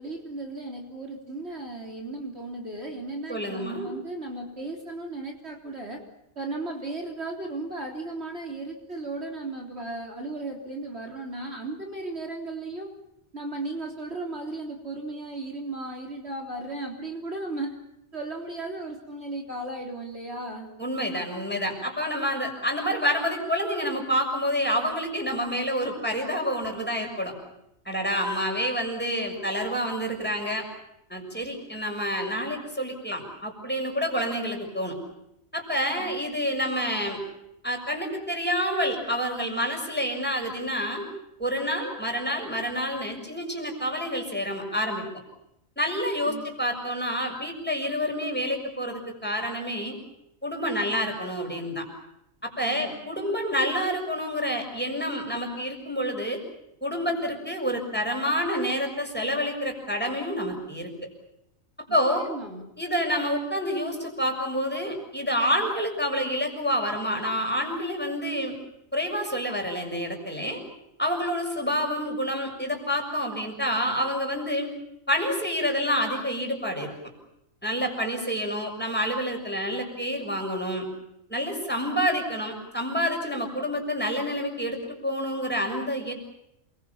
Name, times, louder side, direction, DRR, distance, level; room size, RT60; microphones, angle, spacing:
voice 1, 0.0-6.0 6.4-12.9 13.3-17.7 18.1-20.7 36.0-36.1 46.3-46.4 52.6-53.0 61.9-62.7, right 2 dB, 50° right, 1 dB, 3.8 m, -35 dB
voice 2, 3.3-3.9 20.8-27.3 27.8-30.6 31.1-35.0 35.5-37.2 37.6-41.1 41.4-45.0 45.8-49.9 50.4-51.9 52.4-56.4 56.8-60.9 61.9-62.2 62.8-68.5 68.9-70.6 71.0-74.7 75.1-76.9 77.6-80.9 81.3-86.1, equal, 5° left, 3 dB, 6.7 m, -28 dB
28.5 x 23.5 x 7.2 m, 0.83 s
omnidirectional pair, 1.4 m